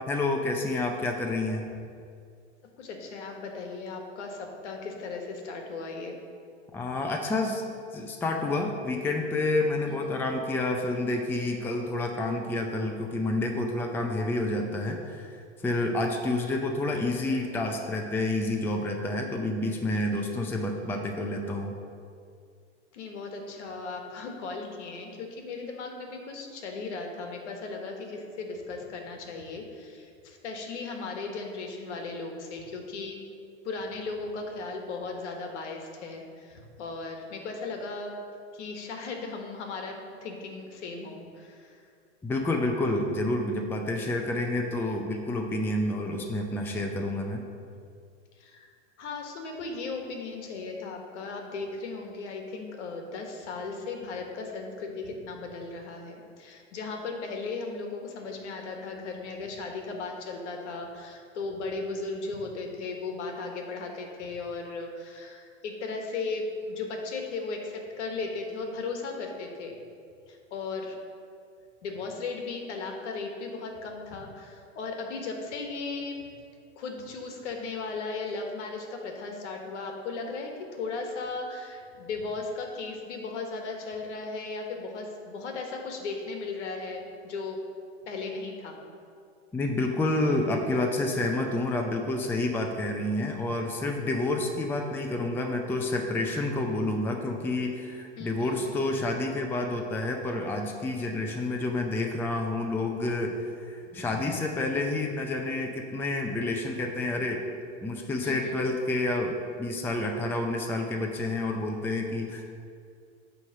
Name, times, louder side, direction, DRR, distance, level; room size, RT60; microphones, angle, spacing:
voice 1, 0.1-1.7 6.7-7.6 7.9-21.8 42.2-47.4 89.5-103.4 103.7-107.4 107.8-112.4, left 2 dB, 5° left, 2 dB, 0.5 m, -29 dB
voice 2, 2.8-6.2 9.9-10.1 19.9-20.3 22.9-33.2 33.6-38.1 38.5-41.7 48.4-48.7 49.0-69.8 70.3-70.9 71.8-76.2 76.8-87.6 88.0-88.8 98.2-98.6 108.2-108.5, left 3 dB, 70° left, 3 dB, 1.5 m, -36 dB
9.1 x 3.3 x 6.6 m, 2.3 s
hypercardioid pair, 110°, 36 cm